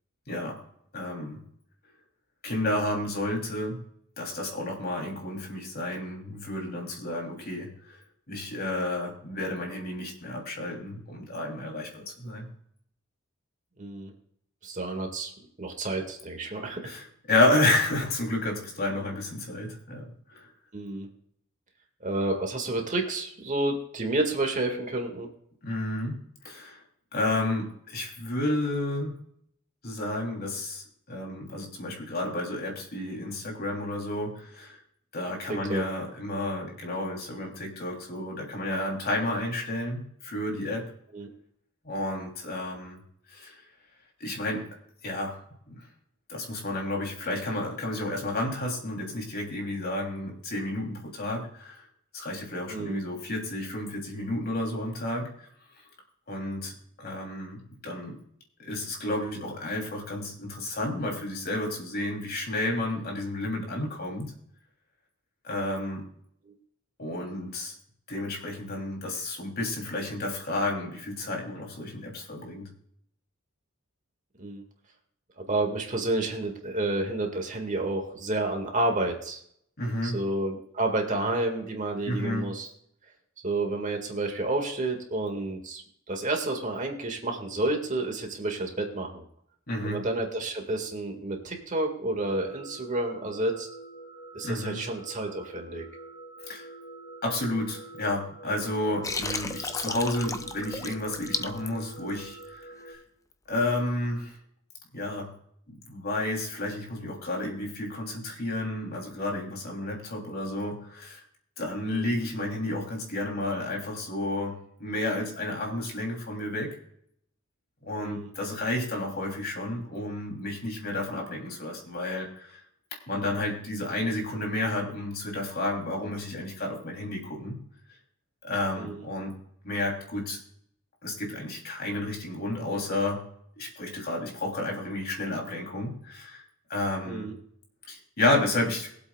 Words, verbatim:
ja, ähm, Kinder haben sollte, dass das auch noch mal ein Grund für mich sein würde, dann zu sagen: „Okay, ich, äh, werde mein Handy nicht mehr abschalten, um da immer erreichbar zu sein.“ Mhm. Bis dahin hat's noch Zeit, denke ich mal. Ja, zum Glück hat's bis dahin noch ein bisschen Zeit, ja. Mhm. Äh, was hast du für Tricks so, die mir zum Beispiel helfen könnten? Mhm. Ähm, ich würde sagen, dass, ähm also, zum Beispiel gerade bei so Apps wie Instagram oder so, da kann man TikTok. ja immer genau, Instagram, TikTok, so, da kann man ja 'n Timer einstellen für die App Mhm. und, ähm ich meine, ja, das muss man dann, glaube ich vielleicht kann man kann man sich auch erst mal rantasten und jetzt nicht direkt irgendwie sagen, zehn Minuten pro Tag. Es reicht ja vielleicht auch schon irgendwie Mhm. so vierzig, fünfundvierzig Minuten oder so am Tag. Und, ähm, dann ist es, glaube ich, auch einfach ganz interessant, mal für sich selber zu sehen, wie schnell man an diesem Limit ankommt, ähm, und dementsprechend dann das so 'n bisschen vielleicht hinterfragen, wie viel Zeit man auf solchen Apps verbringt. Mhm. Aber mich persönlich hindert äh, hindert das Handy auch sehr an Arbeit. Mhm, So Arbeit daheim, die man erledigen mhm, muss. So, wenn man jetzt zum Beispiel aufsteht und das Erste, was man eigentlich machen sollte, ist jetzt zum Beispiel das Bett machen. Wenn man mhm, dann halt das stattdessen mit TikTok oder Instagram ersetzt, ist das halt mhm. schon zeitaufwendig. Absolut, ja. Also, hm, ich zu Hause, wenn ich irgendwas wirklich machen muss, wo ich, ähm, ja, weiß, vielleicht ich muss mich auch grade irgendwie viel konzentrieren, also grade irgendwas am Laptop oder so, dann Mhm. lege ich mein Handy auch ganz gerne mal einfach so mehr als eine Armeslänge von mir weg. Und Mhm. das reicht dann auch häufig schon, um mich nicht mehr davon ablenken zu lassen, weil man dann halt diese eine Sekunde mehr hat, um zu hinterfragen: „Warum möchte ich eigentlich grad auf mein Handy gucken?“ Ähm, Mhm. und merkt: „Gut, es gibt eigentlich keinen richtigen Grund, außer ich bräuchte grade ich brauche grad einfach irgendwie schnelle Ablenkung.“ Ähm, Mhm. ja, deshalb ich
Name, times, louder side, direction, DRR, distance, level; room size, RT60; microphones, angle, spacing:
voice 1, 0.3-0.6 0.9-1.4 2.4-3.8 4.2-8.0 8.3-12.5 16.8-20.5 25.6-26.2 26.4-26.8 27.1-29.1 29.8-34.8 35.1-40.8 41.8-43.0 43.3-43.6 44.2-44.6 45.0-45.4 45.7-45.8 46.3-51.8 52.1-55.3 56.3-57.6 57.8-58.2 58.6-64.3 65.4-66.0 67.0-67.7 68.1-72.7 79.8-80.2 82.1-82.5 89.7-90.0 94.4-94.8 96.5-96.7 97.2-103.0 103.5-104.3 104.9-105.3 105.7-111.2 111.6-116.7 117.9-122.6 123.1-127.6 128.4-129.3 129.6-130.4 131.0-133.2 133.6-136.4 136.7-137.3 137.9-138.9, left 1 dB, 50° left, 0 dB, 3.3 m, -31 dB
voice 2, 13.8-14.1 14.6-15.3 15.6-16.9 20.7-21.1 22.0-25.3 35.5-35.8 41.1-41.3 52.7-53.0 66.4-66.5 74.4-74.6 75.4-79.4 80.0-82.7 83.4-89.2 89.8-93.7 94.3-95.8 111.9-112.1 118.0-118.3 128.8-129.0 137.1-137.3, right 2 dB, 40° right, 2 dB, 2.0 m, -30 dB
sound 1, 92.3-102.9, right 2 dB, 75° left, 2.6 m, -46 dB
Water, 99.0-102.5, left 3 dB, 15° left, 0.6 m, -33 dB
23.0 x 8.0 x 2.4 m, 0.68 s
head